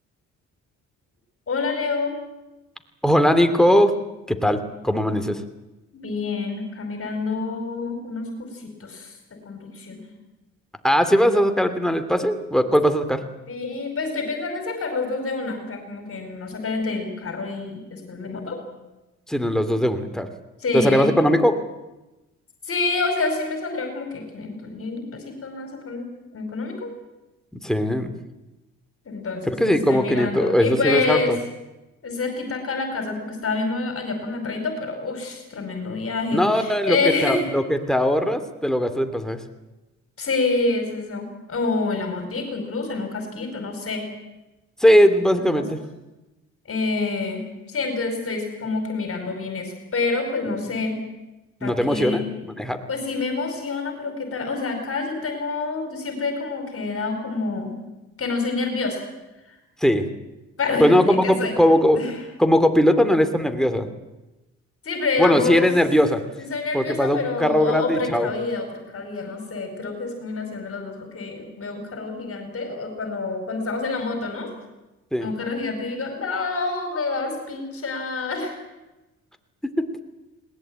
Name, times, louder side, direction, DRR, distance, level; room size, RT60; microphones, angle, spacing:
voice 1, 1.5-2.1 5.9-9.2 9.4-10.0 13.5-18.6 20.6-21.1 22.6-26.9 29.0-31.3 32.0-37.5 40.2-44.1 45.6-45.7 46.7-51.0 51.6-52.2 52.9-57.8 58.2-59.0 59.5-59.6 60.6-61.6 61.9-62.1 64.8-65.7 66.4-74.5 75.2-78.6, left 3 dB, 50° left, 5 dB, 5.1 m, -27 dB
voice 2, 3.0-3.9 4.3-5.4 10.8-13.2 19.3-20.3 20.7-21.6 27.6-28.1 29.5-31.4 36.3-39.4 44.8-45.8 50.5-50.8 51.6-52.2 52.6-52.8 59.8-60.1 60.8-62.0 62.4-63.9 65.2-66.2 66.7-68.3 75.1-75.3 79.8-79.9, equal, ahead, 7 dB, 2.6 m, -19 dB
20.5 x 20.0 x 8.9 m, 1.0 s
cardioid pair, 90°, 30 cm